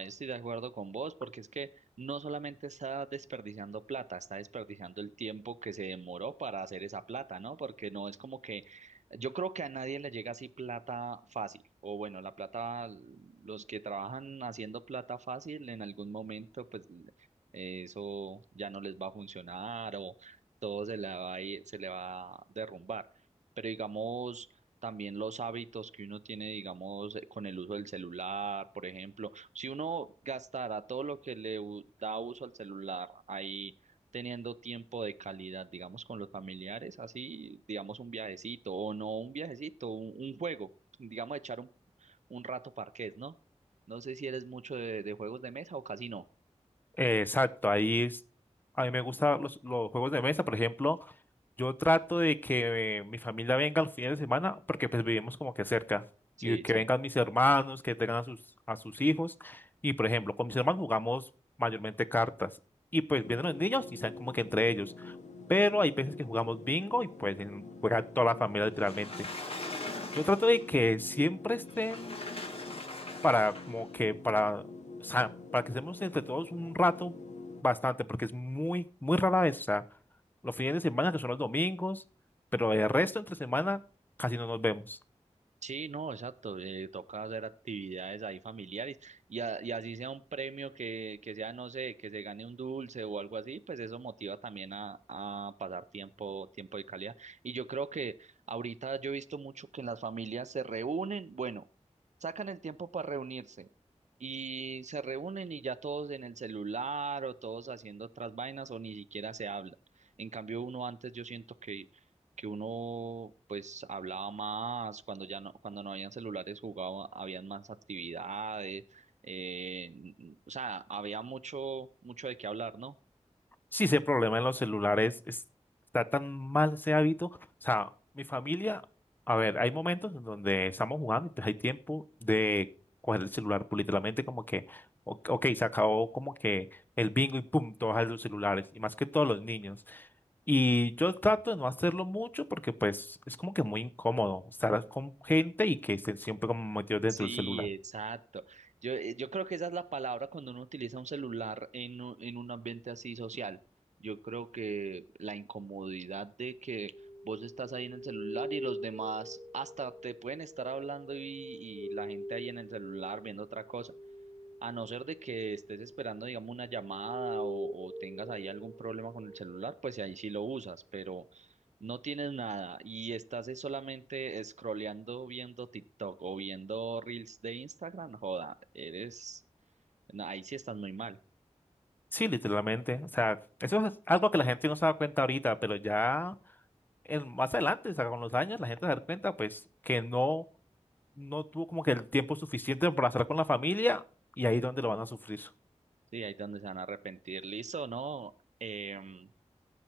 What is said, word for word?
Estoy de acuerdo con vos porque es que no solamente está desperdiciando plata, está desperdiciando el tiempo que se demoró para hacer esa plata, ¿no? Porque no es como que yo creo que a nadie le llega así plata fácil, o bueno, la plata, los que trabajan haciendo plata fácil en algún momento, pues eh, eso ya no les va a funcionar o todo se le va a ir- se le va a derrumbar. Pero digamos, también los hábitos que uno tiene, digamos, eh, con el uso del celular, por ejemplo, si uno gastara todo lo que le u- da uso al celular ahí teniendo tiempo de calidad, digamos, con los familiares, así, digamos, un viajecito, o no un viajecito, un, un juego, digamos, echar un, un rato parqués, ¿no? No sé si eres mucho de, de juegos de mesa o casi no. Eh, Exacto, ahí es, a mí me gustan los, los juegos de mesa, por ejemplo, yo trato de que eh, mi familia venga los fines de semana porque pues vivimos como que cerca y Sí, que sí. vengan mis hermanos, que tengan a sus, a sus hijos y por ejemplo con mis hermanos jugamos mayormente cartas y pues vienen los niños y están como que entre ellos, pero hay veces que jugamos bingo y pues en- juega toda la familia literalmente. Yo trato de que siempre estén para como que para, o sea, para que estemos entre todos un rato bastante, porque es muy, muy rara vez, o sea, los fines de semana que son los domingos, pero el resto entre semana casi no nos vemos. Sí, no, exacto. Eh, toca hacer actividades ahí familiares y, a- y así sea un premio que, que sea, no sé, que se gane un dulce o algo así, pues eso motiva también a, a pasar tiempo, tiempo de calidad. Y yo creo que ahorita yo he visto mucho que las familias se reúnen, bueno, sacan el tiempo para reunirse y se reúnen y ya todos en el celular o todos haciendo otras vainas o ni siquiera se hablan. En cambio, uno antes yo siento que que uno pues hablaba más, cuando ya no, cuando no habían celulares jugaba, habían más actividades, eh, o sea, había mucho, mucho de qué hablar, ¿no? Sí, ese problema en los celulares es- está tan mal ese hábito. O sea, mi familia, a ver, hay momentos en donde estamos jugando y pues hay tiempo de coger el celular, pues literalmente como que, o- ok, se acabó como que el bingo y pum, todos a los celulares, y más que todos los niños. Y yo trato de no hacerlo mucho porque pues es como que muy incómodo estar con gente y que estén siempre como metidos dentro del Sí, celular. exacto. Yo, eh, yo creo que esa es la palabra cuando uno utiliza un celular en, un- en un ambiente así social. Yo creo que la incomodidad de que vos estás ahí en el celular y los demás hasta te pueden estar hablando y, y la gente ahí en el celular viendo otra cosa. A no ser de que estés esperando, digamos, una llamada o, o tengas ahí algún problema con el celular, pues ahí sí lo usas, pero no tienes nada y estás es solamente scrolleando viendo TikTok o viendo Reels de Instagram, joda, eres, no, ahí sí estás muy mal. Sí, literalmente. O sea, eso es algo que la gente no se da cuenta ahorita, pero ya en- más adelante, o sea, con los años, la gente se da cuenta, pues, que no, no tuvo como que el tiempo suficiente para estar con la familia y ahí es donde lo van a sufrir. Sí, ahí es donde se van a arrepentir. Listo, ¿no? Em,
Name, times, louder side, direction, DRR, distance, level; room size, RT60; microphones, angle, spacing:
voice 1, 0.0-17.1 17.5-20.4 20.6-23.1 23.6-24.5 24.8-33.7 34.1-40.7 41.0-41.7 42.0-43.3 43.9-46.2 56.4-56.9 85.6-101.7 102.2-103.7 104.2-111.9 112.4-123.0 147.1-153.6 154.0-156.9 157.2-163.9 164.6-171.5 171.8-179.4 180.1-181.2 196.1-198.3 198.6-199.3, right 5 dB, 75° right, 13 dB, 0.6 m, -39 dB
voice 2, 47.0-48.2 48.8-51.0 51.6-56.0 56.4-58.4 58.7-61.3 61.6-62.5 62.9-65.1 65.5-69.6 70.1-72.2 73.2-74.6 75.0-77.2 77.6-79.8 80.4-82.0 82.5-83.8 84.2-85.0 123.7-125.4 125.9-127.3 127.6-127.9 128.2-128.8 129.3-132.7 133.0-136.7 137.0-140.1 140.5-147.7 182.1-186.3 187.1-189.6 189.9-190.4 191.2-194.0 194.4-195.5, left 1 dB, 15° left, 14 dB, 0.7 m, -30 dB
sound 1, 63.2-77.6, left 3 dB, 80° left, 1.1 m, -46 dB
Sliding door, 68.8-70.8 71.7-73.9, left 2 dB, 55° left, 1.8 m, -41 dB
sound 2, 156.9-166.3 166.6-170.4, equal, 35° left, 5.3 m, -44 dB
16.5 x 6.9 x 4.5 m, 0.39 s
wide cardioid pair, 55°, 12 cm